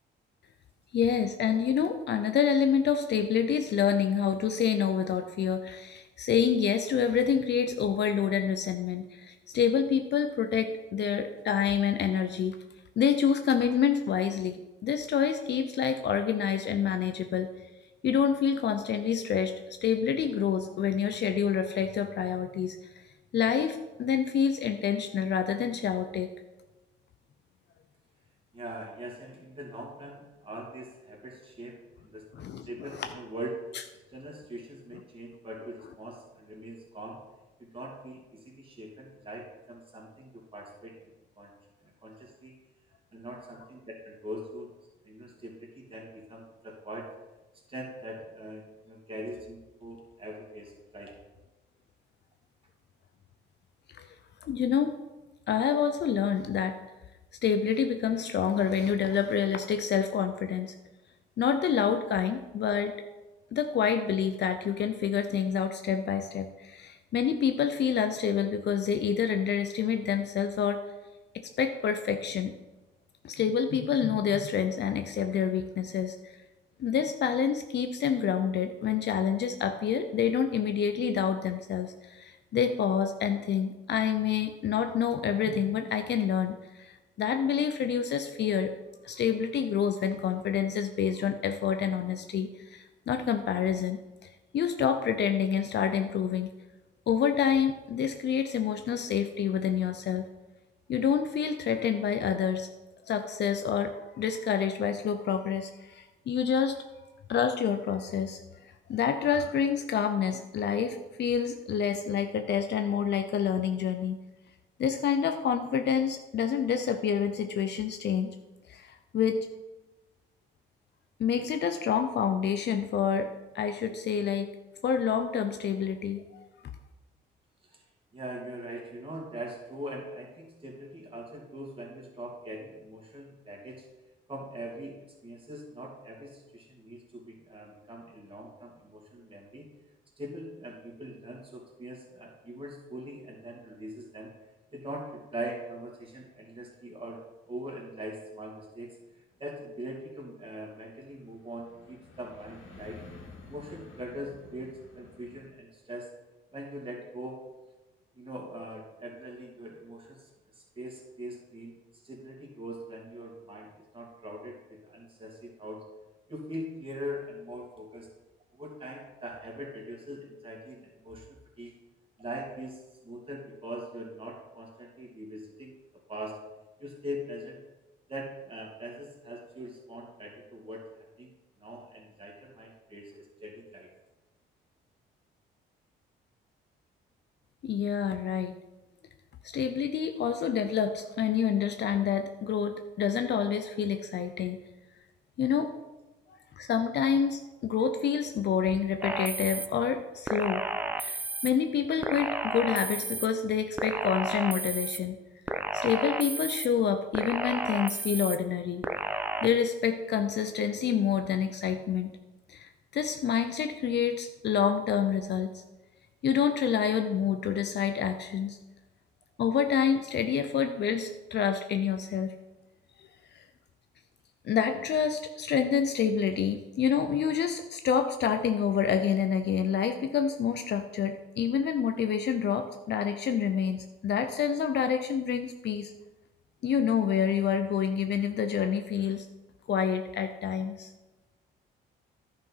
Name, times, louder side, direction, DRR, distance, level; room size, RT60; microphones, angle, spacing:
voice 1, 0.9-12.6 13.0-17.5 18.0-22.8 23.3-26.3 32.3-33.1 54.0-54.1 54.4-55.0 55.5-56.8 57.4-60.7 61.4-62.9 63.5-70.8 71.6-72.5 73.2-76.3 76.8-88.7 89.0-94.0 94.5-96.5 97.1-100.2 100.9-102.7 103.1-106.8 107.3-108.4 108.9-114.2 114.8-118.3 118.7-119.5 121.2-124.5 124.8-126.5 187.6-188.5 189.4-194.6 195.4-195.7 196.6-200.6 200.9-205.2 205.7-208.8 209.4-212.1 212.5-215.5 216.2-218.6 219.4-222.3 223.3-223.4 224.4-235.9 236.6-239.3 239.7-240.9, left 8 dB, 60° left, 7 dB, 0.7 m, -28 dB
voice 2, 28.5-32.2 32.7-33.5 34.1-37.2 37.6-41.5 41.8-42.5 43.1-44.7 45.0-47.1 47.7-51.1 127.6-127.8 128.1-133.8 134.3-139.6 140.2-144.3 144.7-149.0 149.4-153.0 153.4-156.1 156.5-157.4 158.1-160.3 160.5-161.7 162.0-165.8 166.3-168.1 168.5-171.7 172.2-175.7 176.1-176.4 176.8-177.6 178.1-180.9 181.2-181.3 181.6-183.9, equal, 25° right, -1 dB, 2.7 m, -42 dB
sound 1, 149.3-155.5, left 3 dB, 85° left, 2.1 m, -52 dB
sound 2, 199.0-199.7 200.3-201.5 202.0-203.3 203.8-205.0 205.5-206.7 207.1-208.4 208.8-209.5, right 2 dB, 10° right, 0.6 m, -32 dB
10.5 x 5.9 x 5.6 m, 1.1 s
cardioid pair, 90°, 20 cm